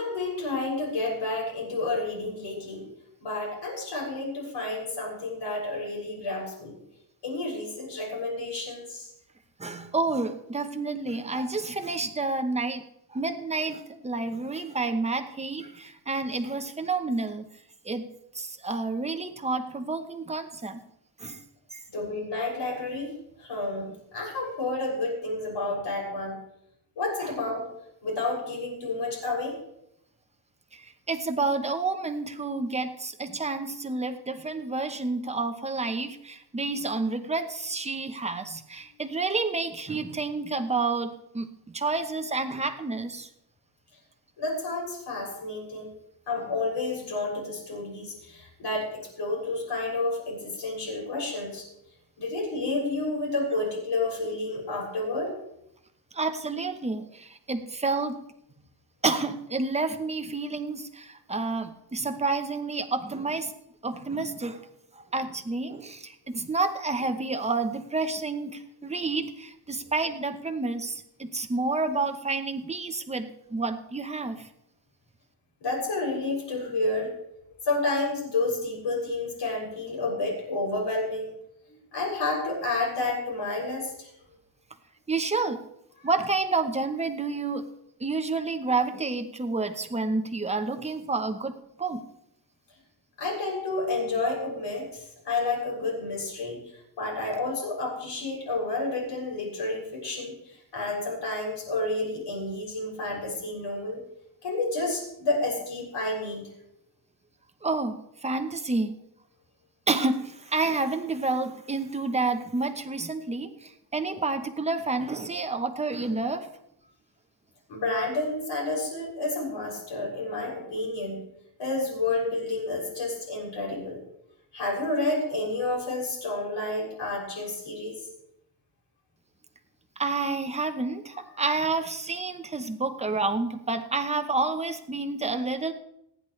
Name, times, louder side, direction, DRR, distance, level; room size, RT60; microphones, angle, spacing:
voice 1, 0.0-2.8 3.2-6.8 7.2-9.1 21.9-23.1 23.4-26.3 27.0-27.6 28.0-29.6 44.4-45.9 46.3-51.7 52.2-55.3 75.6-77.1 77.6-81.3 81.9-84.1 93.2-104.0 104.4-106.4 117.7-121.2 121.6-124.0 124.5-128.0, left 2 dB, 65° left, -2 dB, 7.1 m, -30 dB
voice 2, 9.6-12.8 13.1-17.5 17.8-18.1 18.3-20.8 21.2-21.4 21.7-21.8 27.2-27.3 30.7-43.3 56.1-58.2 59.0-63.5 63.8-64.6 64.9-74.5 85.1-85.7 86.0-87.7 88.0-92.0 107.6-109.0 109.9-116.5 130.0-135.7, right 3 dB, 15° right, 7 dB, 0.9 m, -29 dB
26.5 x 10.5 x 3.2 m, 0.78 s
cardioid pair, 155°, 46 cm